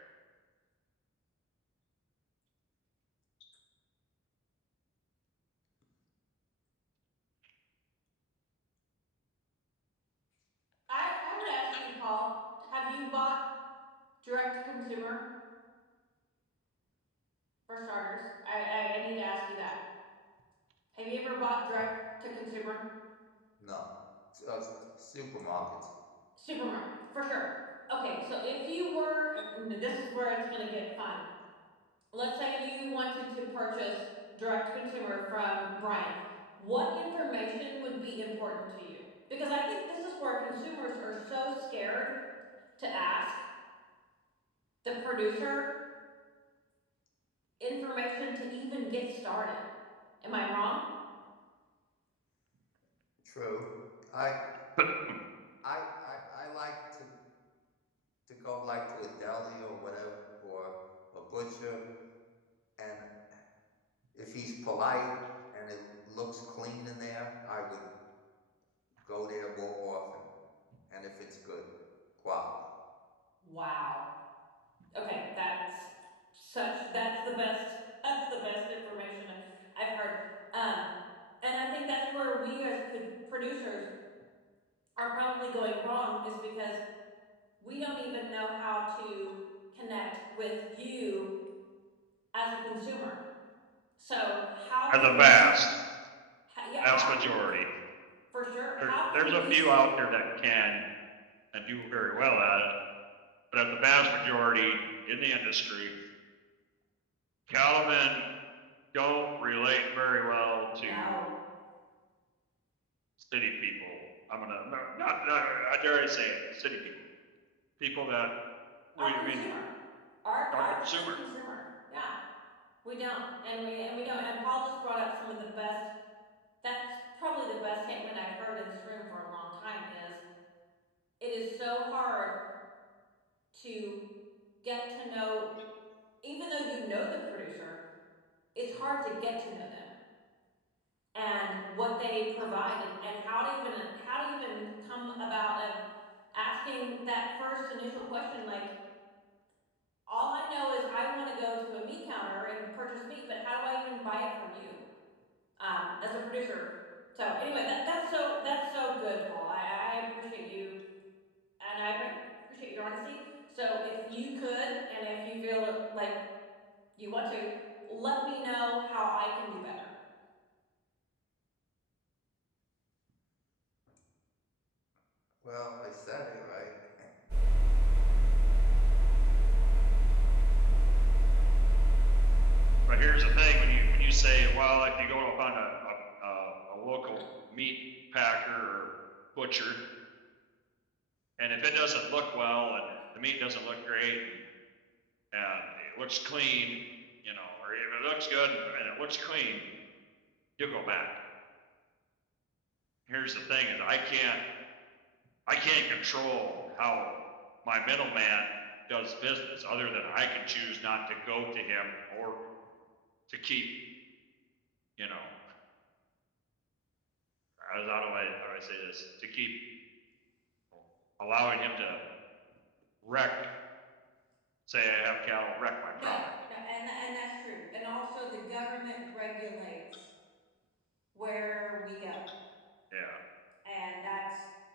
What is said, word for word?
I wanted to ask you, Paul, have you bought direct-to-consumer? For starters, I, I, I need to ask you that. Have you ever bought direct-to-consumer? No. Uh, supermarket. Supermarket, for sure. Okay, so if you were, this is where it's going to get fun. Let's say you wanted to purchase direct-to-consumer from Brian. What information would be important to you? Because I think this is where consumers are so scared to ask the producer information to even get started. Am I wrong? True. I I I, I like to to go like to a deli or whatever, or a butcher, and if he's polite and it looks clean in there, I would go there more often, and if it's good quality. Wow. Okay, that's such that's the best that's the best information I've heard. Um, and I think that's where we as producers are probably going wrong, is because we don't even know how to connect with you as a consumer. So how as a vast, yeah, vast majority. For sure. There, there's a few out there that can and do very well at it, but at the vast majority in the industry, cattlemen don't relate very well to no. city people. I'm gonna no, not, not I dare I say it, city people, people that our we consumer. mean our, our, our consumer. consumer. Yeah, we don't, and we and we don't. And Paul just brought up some of the best. That's probably the best statement I've heard in this room for a long time. Is it is so hard to get to know, even though you know the producer. It's hard to get to know them and what they provide, and, and how to even how to even come about of asking that first initial question. Like, all I know is I want to go to a meat counter and purchase meat, but how do I even buy it from you um, as a producer? So anyway, that, that's so that's so good, Paul. I, I appreciate you, and I appreciate your honesty. So if you could, and if you feel like you want to, let me know how I can do better. Well, I said it right. But here's the thing: when you when you say, well, if you go to find a, a, a local meat packer or butcher, and if it doesn't look well and the meat doesn't look great and it looks clean, you know, or if it looks good and it looks clean, you'll go back. Here's the thing: is I can't, I can't control how my middleman does business, other than I can choose not to go to him or to keep, you know, how do I, how do I say this? To keep allowing him to wreck. Say I have cattle wreck my product. No, and, and that's true. And also the government regulates where we go. Yeah. And that's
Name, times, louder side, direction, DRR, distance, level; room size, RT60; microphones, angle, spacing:
voice 1, 10.9-12.3 12.7-13.4 14.2-15.2 17.7-19.8 20.9-21.9 22.2-22.8 26.4-26.8 27.1-27.5 27.9-31.2 32.1-34.0 34.3-36.1 36.6-39.0 39.3-42.1 42.8-43.5 44.8-45.6 47.6-49.6 50.2-50.8 73.4-74.0 74.9-75.9 76.3-77.7 78.0-79.3 79.8-80.1 80.5-80.9 81.4-83.8 85.0-86.8 87.6-89.4 89.7-91.3 92.3-93.2 94.0-95.5 96.5-97.3 98.3-99.7 110.8-111.3 119.0-119.7 120.2-121.6 121.9-122.1 122.8-125.7 126.6-126.8 127.1-130.1 131.2-132.4 133.5-134.0 134.6-135.5 136.2-137.7 138.6-139.9 141.1-145.8 146.3-148.6 150.1-154.8 155.6-156.6 157.2-160.7 161.6-162.1 162.5-163.2 163.5-166.1 167.0-167.5 167.9-169.9 226.0-226.2 226.5-229.8 231.1-232.2 233.6-234.4, equal, 25° right, -4 dB, 0.6 m, -36 dB
voice 2, 11.5-11.8 23.6-23.8 24.3-24.7 25.0-25.6 53.3-53.7 54.1-54.4 55.6-57.1 58.3-60.1 60.4-60.7 61.1-61.8 62.8-63.4 64.1-65.1 65.5-67.8 69.1-70.2 70.9-71.6 72.2-72.5 175.4-176.7 177.0-177.1 192.9-193.0, left 3 dB, 60° left, 1 dB, 0.4 m, -40 dB
voice 3, 54.8-55.2 94.9-95.9 96.8-97.7 98.8-100.8 101.5-102.7 103.5-104.8 105.1-105.9 107.5-108.2 108.9-111.2 113.3-116.8 117.8-118.3 119.0-119.4 120.5-121.2 182.9-185.9 186.2-187.2 187.5-187.7 188.1-188.9 189.4-189.8 191.4-192.9 193.1-194.4 195.3-196.8 197.2-199.6 200.6-201.1 203.1-204.4 205.5-207.1 207.7-208.5 208.9-212.3 213.4-213.6 215.0-215.3 217.6-219.5 220.7-220.8 221.2-222.0 223.0-223.5 224.7-226.2 232.9-233.2, right 6 dB, 85° right, 6 dB, 0.3 m, -30 dB
noise - heat pump, 177.3-184.5, equal, 50° right, 0.9 m, -24 dB
4.0 x 2.5 x 2.7 m, 1.5 s
head